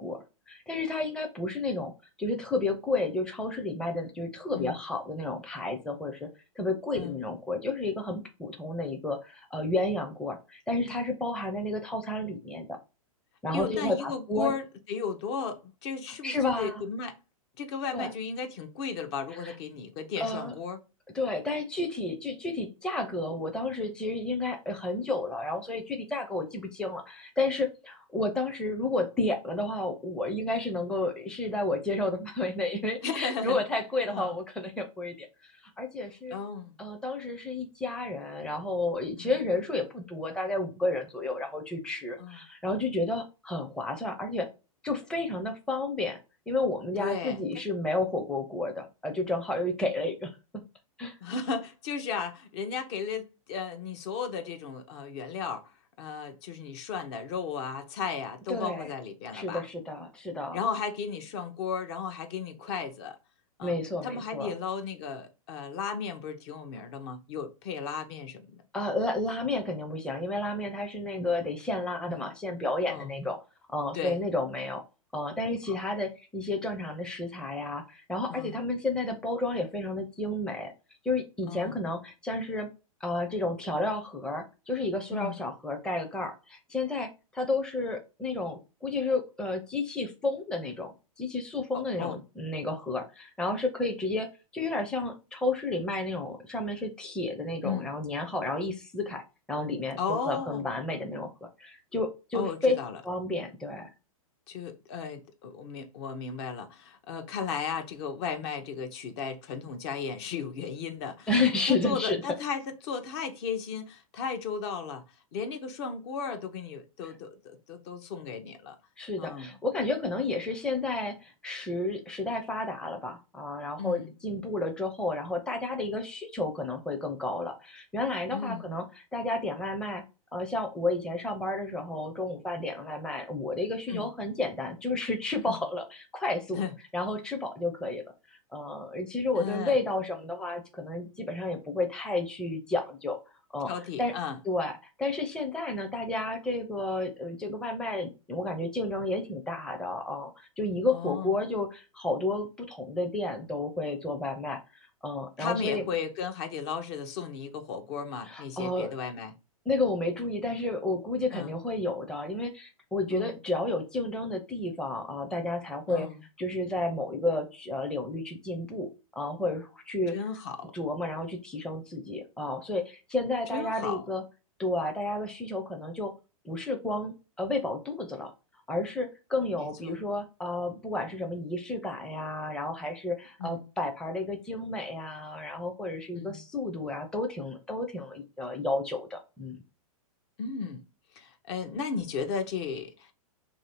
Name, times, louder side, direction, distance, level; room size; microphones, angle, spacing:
voice 1, 0.0-1.9 2.2-6.3 6.6-12.8 13.4-14.5 16.2-16.8 17.9-18.1 19.4-19.5 20.2-20.5 21.1-36.4 36.8-44.5 44.8-46.2 46.5-50.3 51.0-51.2 58.5-58.9 59.3-60.6 63.6-64.5 68.7-73.4 73.7-74.8 75.1-80.7 81.0-82.7 83.0-94.3 94.5-99.2 99.5-102.8 103.0-103.9 111.3-112.2 119.0-128.8 129.1-130.0 130.3-136.6 136.9-138.0 138.3-143.2 143.5-143.7 144.0-144.1 144.4-144.7 145.0-154.6 155.0-155.8 158.3-158.9 159.7-166.1 166.4-168.9 169.2-170.2 170.7-174.2 174.6-176.1 176.4-178.3 178.7-189.6, left 2 dB, 5° left, 0.6 m, -31 dB
voice 2, 13.5-17.1 17.6-20.8 33.0-33.6 34.1-34.4 36.3-36.8 39.2-39.4 42.2-42.4 47.0-47.4 51.2-55.7 56.0-59.7 60.5-63.2 63.6-63.8 64.0-68.6 72.1-72.2 72.9-73.1 73.9-74.2 78.3-78.6 81.5-81.8 85.1-85.4 91.7-92.2 97.6-97.9 100.0-100.6 102.3-103.0 104.5-111.3 111.7-115.0 115.3-118.8 119.2-119.5 123.8-124.1 128.3-128.7 133.9-134.1 135.5-135.6 136.5-136.7 139.4-139.8 143.7-144.4 150.9-151.4 155.4-159.3 161.3-161.5 163.1-163.4 165.9-166.2 170.1-170.7 173.5-174.1 179.6-180.0 183.4-183.6 186.1-186.4 190.4-190.8 191.1-193.1, left 6 dB, 50° left, 0.8 m, -35 dB
3.0 x 2.8 x 4.1 m
hypercardioid pair, 115°, 19 cm